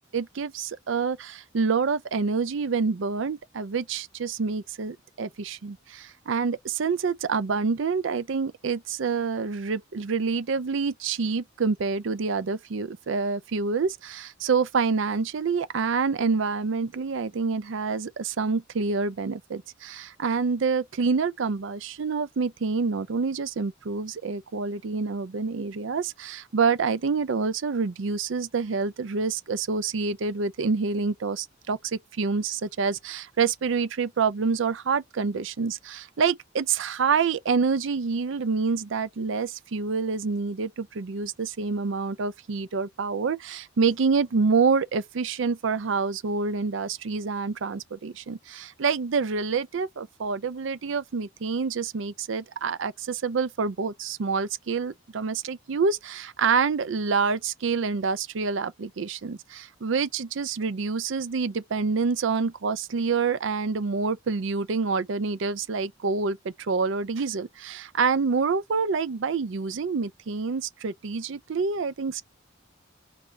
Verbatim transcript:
It gives a lot of energy when burnt, uh, which just makes it efficient. And since it's abundant, I think it's uh, re- relatively cheap compared to the other fu- uh, fuels. So financially and environmentally, I think it has some clear benefits. And the cleaner combustion of methane not only just improves air quality in urban areas, but I think it also reduces the health risk associated with inhaling tos- toxic fumes such as respiratory problems or heart conditions. Like its high energy yield means that less fuel is needed to produce the same amount of heat or power, making it more efficient for household industries and transportation. Like the relative affordability of methane just makes it a- accessible for both small scale domestic use and large scale industrial applications, which just reduces the dependence on costlier and more polluting alternatives like coal, petrol, or diesel. And moreover, like by using methane strategically, I think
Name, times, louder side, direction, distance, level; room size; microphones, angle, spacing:
voice 1, 0.0-72.2, right 5 dB, 65° right, 0.5 m, -27 dB
4.9 x 2.7 x 3.3 m
head